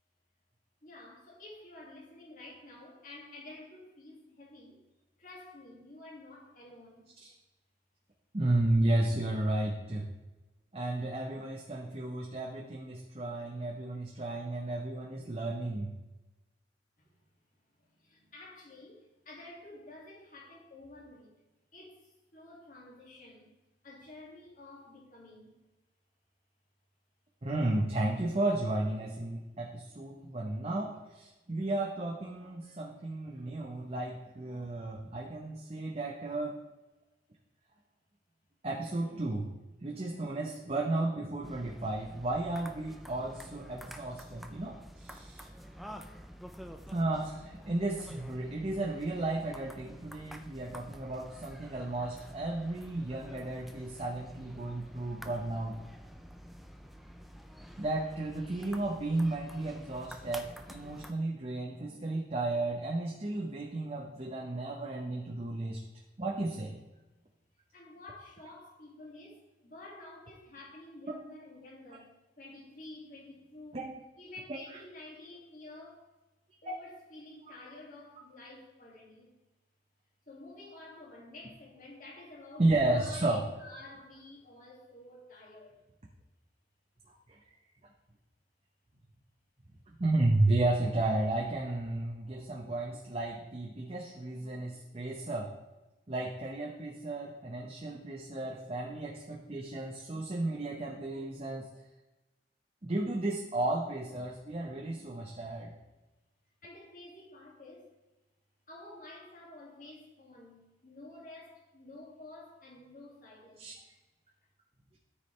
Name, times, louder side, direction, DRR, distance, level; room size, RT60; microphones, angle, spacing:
voice 1, 0.8-4.9 5.2-7.1 17.0-17.3 17.8-21.3 21.7-23.5 23.8-25.6 67.7-76.1 76.6-79.3 80.3-85.8 106.6-108.0 108.7-113.7, left 2 dB, 50° left, -3 dB, 2.3 m, -51 dB
voice 2, 8.3-10.1 10.7-15.9 27.4-36.5 38.6-39.5 39.8-45.5 46.9-55.8 57.8-65.8 66.2-66.8 73.7-73.9 74.5-74.6 82.6-83.4 87.3-87.4 90.0-95.5 96.1-101.7 102.8-105.7 113.6-113.7, right 2 dB, 35° right, -2 dB, 0.9 m, -33 dB
sound 1, 41.4-61.1, equal, ahead, 0.4 m, -49 dB
13.0 x 4.9 x 3.3 m, 1.1 s
head